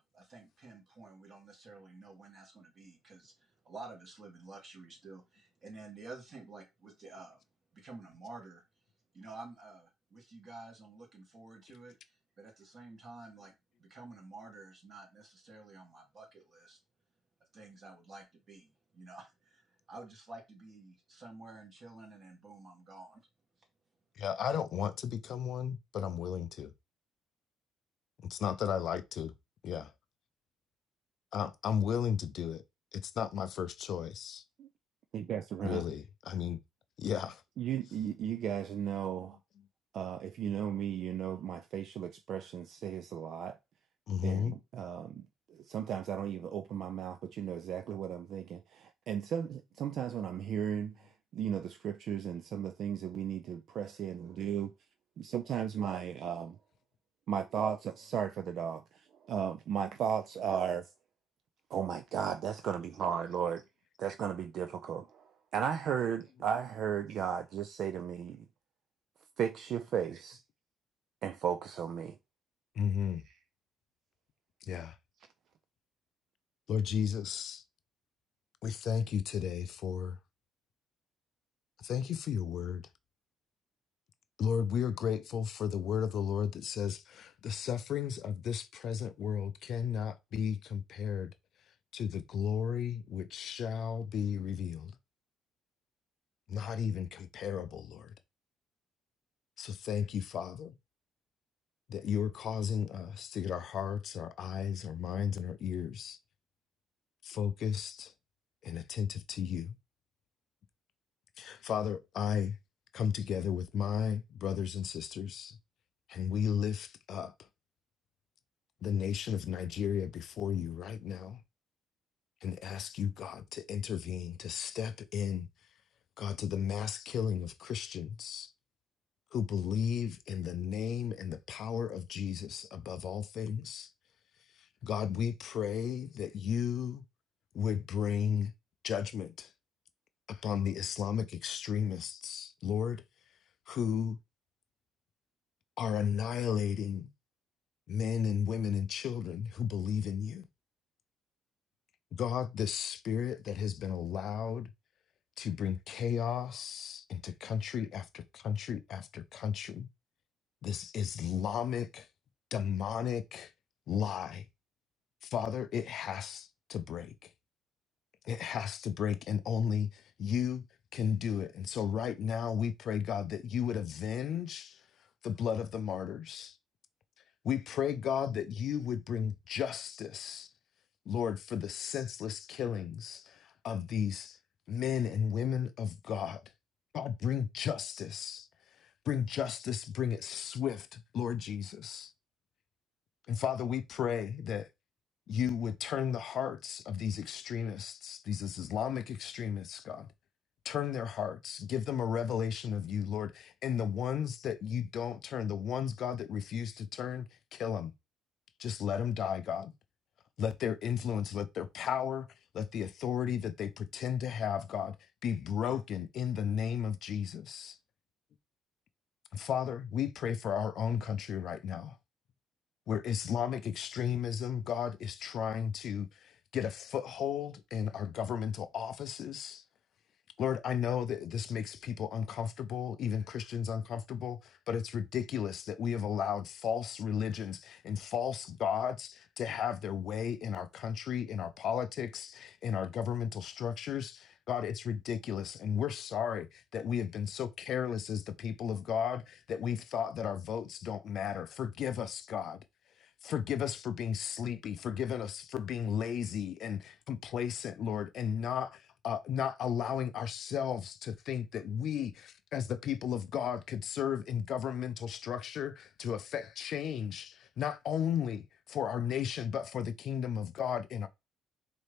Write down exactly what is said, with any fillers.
I think, pinpoint. We don't necessarily know when that's going to be because a lot of us live in luxury still. And then the other thing, like with the uh, becoming a martyr, you know, I'm uh, with you guys. I'm looking forward to it. But at the same time, like becoming a martyr is not necessarily on my bucket list of things I would like to be. You know, I would just like to be somewhere and chilling, and then boom, I'm gone. Yeah, I don't want to become one, but I'm willing to. It's not that I like to. Yeah, I, I'm willing to do it. It's not my first choice, Hey, Pastor Ron, really. I mean, yeah, you you, you guys know, uh, if you know me, you know my facial expression says a lot, hmm and um, sometimes I don't even open my mouth, but you know exactly what I'm thinking. And some sometimes when I'm hearing, you know, the scriptures and some of the things that we need to press in and do, sometimes my um, my thoughts. Sorry for the dog. Uh, my thoughts are, oh my God, that's going to be hard, Lord. That's going to be difficult. And I heard, I heard God just say to me, fix your face and focus on me. hmm yeah. Lord Jesus, we thank you today for, thank you for your word. Lord, we are grateful for the word of the Lord that says the sufferings of this present world cannot be compared to the glory which shall be revealed. Not even comparable, Lord. So thank you, Father, that you are causing us to get our hearts, our eyes, our minds, and our ears focused and attentive to you. Father, I come together with my brothers and sisters, and we lift up the nation of Nigeria before you right now and ask you, God, to intervene, to step in, God, to the mass killing of Christians who believe in the name and the power of Jesus above all things. God, we pray that you would bring judgment upon the Islamic extremists, Lord, who are annihilating men and women and children who believe in you. God, the spirit that has been allowed to bring chaos into country after country after country, this Islamic demonic lie, Father, it has to break. It has to break, and only you can do it. And so right now we pray, God, that you would avenge the blood of the martyrs. We pray, God, that you would bring justice, Lord, for the senseless killings of these men and women of God. God, bring justice. Bring justice, bring it swift, Lord Jesus. And Father, we pray that you would turn the hearts of these extremists, these Islamic extremists, God. Turn their hearts, give them a revelation of you, Lord. And the ones that you don't turn, the ones, God, that refuse to turn, kill them. Just let them die, God. Let their influence, let their power, let the authority that they pretend to have, God, be broken in the name of Jesus. Father, we pray for our own country right now, where Islamic extremism, God, is trying to get a foothold in our governmental offices. Lord, I know that this makes people uncomfortable, even Christians uncomfortable, but it's ridiculous that we have allowed false religions and false gods to have their way in our country, in our politics, in our governmental structures. God, it's ridiculous. And we're sorry that we have been so careless as the people of God that we've thought that our votes don't matter. Forgive us, God. Forgive us for being sleepy. Forgive us for being lazy and complacent, Lord, and not uh, not allowing ourselves to think that we, as the people of God, could serve in governmental structure to affect change, not only for our nation, but for the kingdom of God in our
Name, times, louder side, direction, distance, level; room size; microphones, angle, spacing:
voice 1, 0.0-7.4 7.7-8.6 9.1-13.5 13.8-16.8 17.5-23.2, right 3 dB, 40° right, 1.9 m, -51 dB
voice 2, 24.2-26.7 28.2-29.3 29.6-29.9 31.3-32.6 32.9-34.4 35.6-36.6 37.0-37.4 44.1-44.5 72.8-73.2 74.7-74.9 76.7-77.6 78.6-80.2 81.8-82.8 84.4-91.3 91.9-94.9 96.5-98.1 99.6-100.8 101.9-106.2 107.2-108.1 108.6-109.8 111.4-112.6 112.9-115.6 116.1-117.3 118.8-121.4 122.4-125.5 126.2-128.5 129.3-133.9 134.8-137.0 137.5-138.5 138.8-139.5 140.3-143.0 143.7-144.2 145.8-147.1 147.9-150.4 152.1-154.7 155.4-159.9 160.6-162.1 162.5-163.5 163.9-164.5 165.2-167.3 168.2-170.6 170.9-174.8 175.2-176.6 177.4-180.5 181.1-184.4 184.7-186.4 186.9-188.5 189.1-192.1 193.3-194.7 195.3-200.1 200.6-207.3 207.5-207.9 208.6-209.7 210.4-212.3 212.5-215.0 215.2-217.8 219.3-222.0 222.9-229.6 230.4-252.6 253.2-271.1, left 8 dB, 60° left, 0.4 m, -34 dB
voice 3, 35.1-35.8 37.6-39.4 39.9-43.6 44.2-54.7 55.2-56.6 57.3-58.8 59.3-60.9 61.7-63.6 64.0-65.2 65.5-68.4 69.4-70.4 71.2-72.2, right 8 dB, 60° right, 0.3 m, -35 dB
4.2 x 2.7 x 3.2 m
cardioid pair, 125°, 0 cm